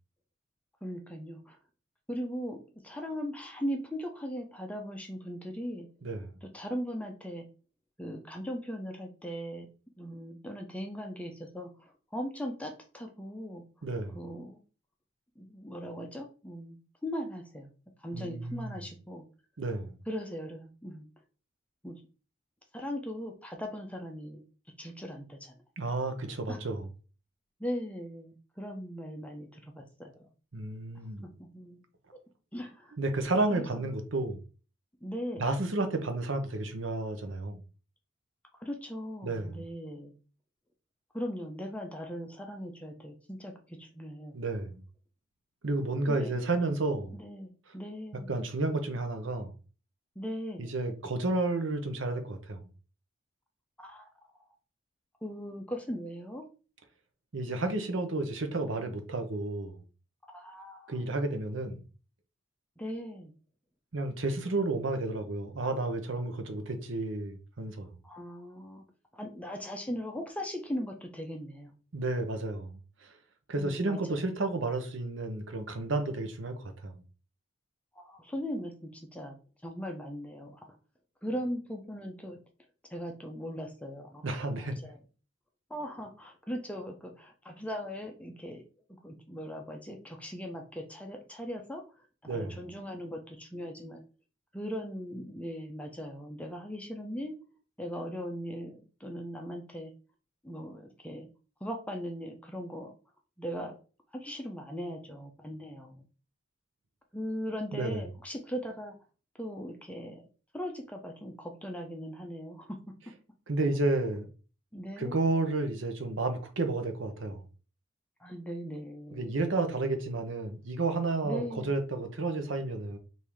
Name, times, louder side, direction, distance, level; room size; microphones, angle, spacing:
voice 1, 0.8-1.6 2.1-2.6 2.8-5.9 6.4-7.4 8.0-9.7 10.0-13.6 14.1-14.6 15.4-16.8 17.0-17.7 18.0-19.2 20.1-21.1 21.8-22.0 22.7-24.4 24.8-25.5 26.5-26.6 27.6-30.3 31.4-31.8 32.5-33.0 33.5-33.7 35.0-35.4 38.6-40.1 41.1-44.4 46.1-46.3 47.1-48.3 50.2-50.7 53.8-54.1 55.2-56.4 60.3-61.0 62.8-63.3 68.0-68.8 69.1-71.7 73.6-74.3 78.0-80.6 81.2-82.4 82.9-84.3 84.6-85.0 85.7-88.6 89.0-91.8 92.2-94.0 94.5-97.3 97.8-99.9 100.4-101.3 101.6-102.9 103.4-103.8 104.1-106.0 107.1-109.0 109.4-110.2 110.5-112.8 114.7-115.1 118.2-119.3 121.2-121.7, equal, 5° left, 0.6 m, -39 dB
voice 2, 6.0-6.3 13.8-14.2 18.1-18.8 19.6-20.0 25.8-26.9 30.5-31.3 33.0-34.4 35.4-37.6 39.2-39.6 44.3-44.8 45.6-47.2 48.3-49.5 50.6-52.6 57.3-59.8 60.9-61.8 63.9-67.9 71.9-72.8 73.5-76.9 84.2-84.7 92.3-92.5 107.7-108.0 113.5-114.3 115.0-117.5 119.1-123.0, right 2 dB, 65° right, 0.8 m, -31 dB
3.5 x 2.7 x 4.6 m
head